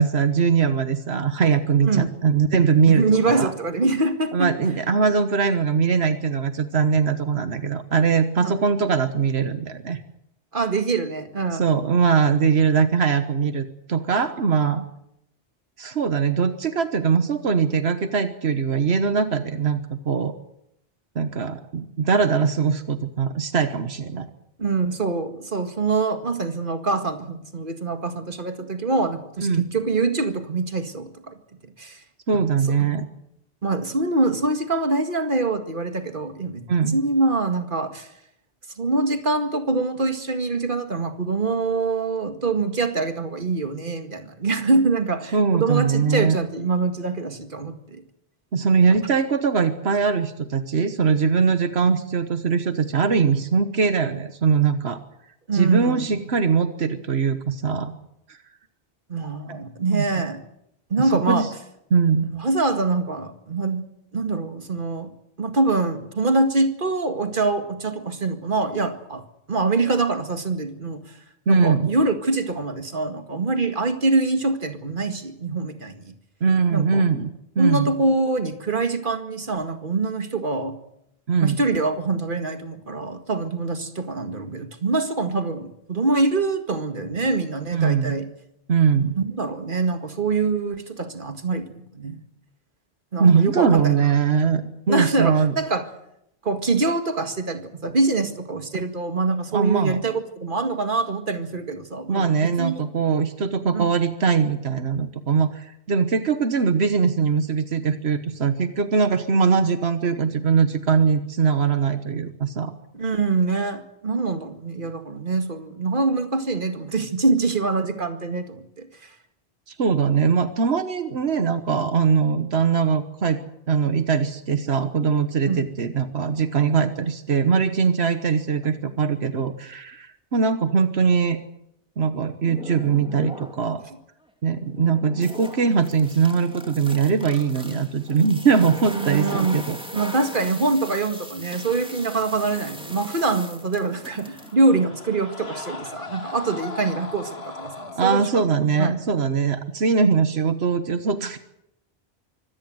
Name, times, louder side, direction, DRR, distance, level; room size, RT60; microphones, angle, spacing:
voice 1, 0.0-3.5 4.3-10.0 11.5-14.8 15.8-20.3 21.1-24.3 29.4-29.7 32.3-33.0 36.7-37.0 45.3-46.4 48.5-55.0 55.5-57.9 58.3-58.4 59.5-59.6 59.9-60.0 61.1-61.5 61.9-62.3 71.5-71.9 76.4-77.3 77.5-77.9 81.3-81.6 87.7-88.1 88.7-89.1 93.2-95.6 99.5-100.0 102.1-112.7 119.7-123.4 123.7-131.4 132.0-133.8 134.4-139.8 148.0-151.4, right 6 dB, 90° right, 10 dB, 1.5 m, -21 dB
voice 2, 2.9-4.5 8.4-8.5 10.5-11.6 24.6-31.3 31.8-32.0 32.4-33.0 33.6-36.6 36.9-38.1 38.8-48.0 55.5-56.1 59.1-60.4 60.9-61.5 62.2-63.8 64.1-65.1 65.4-69.2 69.5-71.0 71.5-76.0 76.7-77.0 77.6-80.8 81.4-88.3 89.2-92.2 93.1-93.9 94.9-95.9 96.4-102.8 103.7-103.9 112.9-119.1 125.4-125.6 138.9-139.6 139.9-149.0, right 3 dB, 55° right, 7 dB, 2.2 m, -24 dB
sound 1, 132.4-133.8 134.2-144.5, equal, 5° right, 2.4 m, -39 dB
Screaming, 143.6-148.0, left 4 dB, 80° left, 2.1 m, -38 dB
24.5 x 17.0 x 7.8 m, 0.79 s
omnidirectional pair, 1.0 m